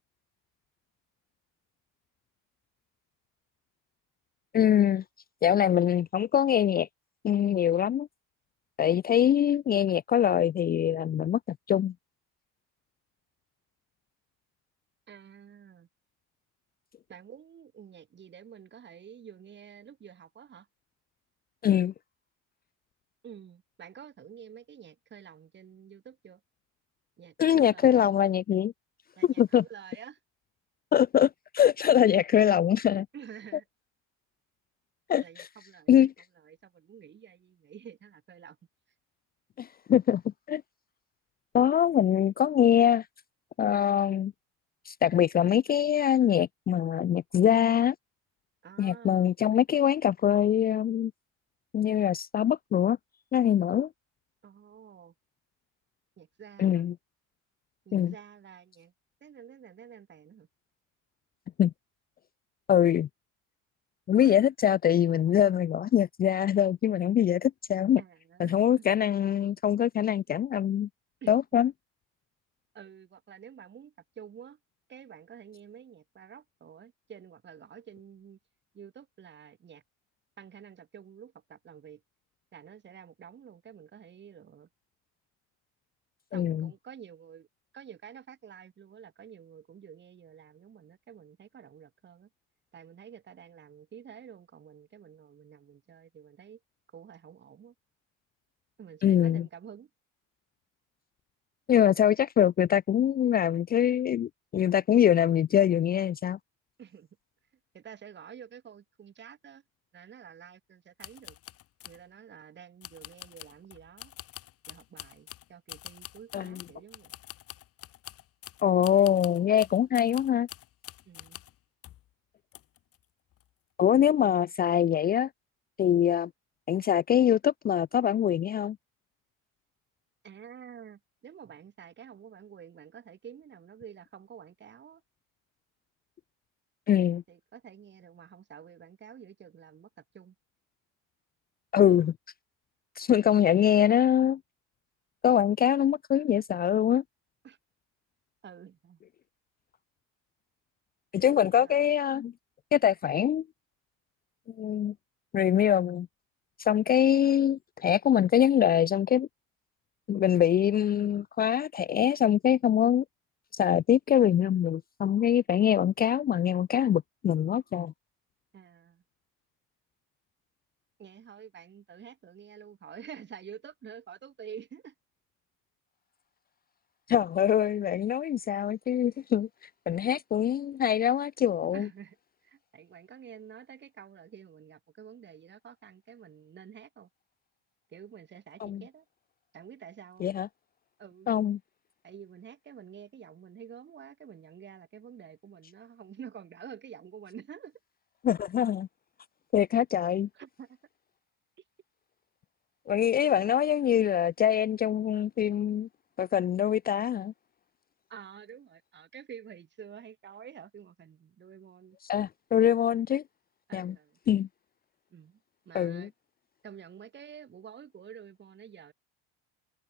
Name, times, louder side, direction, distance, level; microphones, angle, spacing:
voice 1, 4.5-5.0 5.4-6.9 7.2-8.1 8.8-11.9 21.6-21.9 27.4-28.7 29.4-29.6 30.9-33.1 35.1-35.5 35.9-36.1 39.6-40.6 41.5-43.1 43.6-44.3 44.9-48.0 48.8-51.1 51.7-53.0 53.3-53.9 56.6-56.9 57.9-58.1 61.6-61.7 62.7-63.1 64.1-68.0 68.4-70.9 71.3-71.7 86.3-86.7 99.0-99.5 101.7-106.4 116.3-116.6 118.6-120.5 123.8-125.3 125.8-126.3 126.7-128.8 136.9-137.2 141.7-142.1 143.0-144.4 145.2-147.0 151.1-152.3 152.7-153.5 154.6-154.9 155.3-156.1 156.6-159.3 160.1-163.0 163.5-167.9 177.1-181.9 188.6-188.8 190.2-190.5 191.3-191.6 198.2-198.9 199.5-200.3 202.9-205.9 206.2-207.3 212.0-213.2 213.7-213.9 214.3-214.5 215.7-216.1, left 10 dB, 30° left, 0.5 m, -24 dB
voice 2, 15.1-15.9 17.1-20.7 23.2-26.4 27.2-28.0 29.2-30.2 33.1-33.6 35.2-36.0 36.4-38.6 48.6-49.3 54.4-55.1 56.2-56.8 57.9-58.9 59.2-60.5 64.3-64.4 68.0-68.7 71.2-71.3 72.7-74.6 74.9-78.4 78.7-79.8 80.4-82.0 82.5-84.7 86.3-87.5 87.7-92.3 92.7-96.6 96.9-97.7 98.8-99.9 106.8-107.1 107.7-109.6 109.9-111.4 111.9-114.2 114.7-117.2 121.1-121.4 130.2-135.0 137.3-140.4 147.4-147.6 148.4-149.0 151.5-151.7 168.5-169.0 171.0-174.9 181.7-182.2 182.4-187.1 187.9-189.0 189.5-190.3 191.0-191.3 192.0-197.8 200.3-200.8 208.1-212.0 213.7-214.2 215.1-216.1 216.6-218.9, right 8 dB, 35° right, 4.1 m, -49 dB
sound 1, 111.0-112.0 112.8-121.6 121.8-122.1 122.5-123.0 123.3-123.5, left 13 dB, 50° left, 1.2 m, -47 dB
cardioid pair, 125°, 31 cm